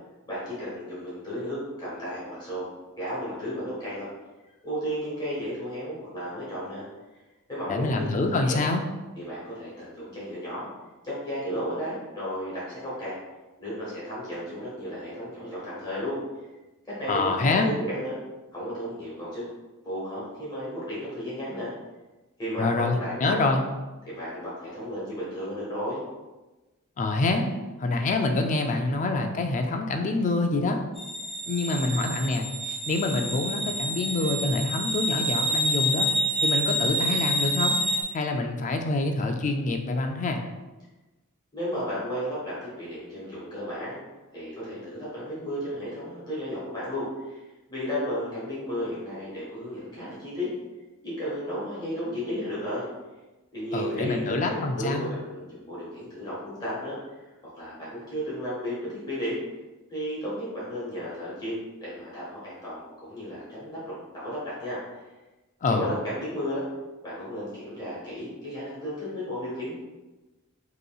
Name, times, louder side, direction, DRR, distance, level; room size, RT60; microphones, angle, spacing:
voice 1, 0.3-2.7 3.0-4.1 4.6-6.8 7.5-8.6 9.2-10.7 11.0-13.1 13.6-16.2 16.9-18.1 18.5-19.4 19.8-21.7 22.4-23.5 24.0-26.0 41.5-44.0 44.3-47.4 47.7-50.5 51.0-52.9 53.5-56.9 57.6-59.4 59.9-64.8 65.7-66.6 67.0-69.8, equal, 20° left, -9 dB, 1.4 m, -33 dB
voice 2, 7.7-8.8 17.1-17.7 22.6-23.6 27.0-27.4 27.8-30.8 31.4-36.1 36.4-37.8 38.1-40.5 53.7-55.0 65.6-65.9, left 2 dB, 35° left, 4 dB, 0.4 m, -26 dB
sound 1, 31.0-38.0, equal, ahead, 0.7 m, -28 dB
5.1 x 3.0 x 2.3 m, 1.1 s
head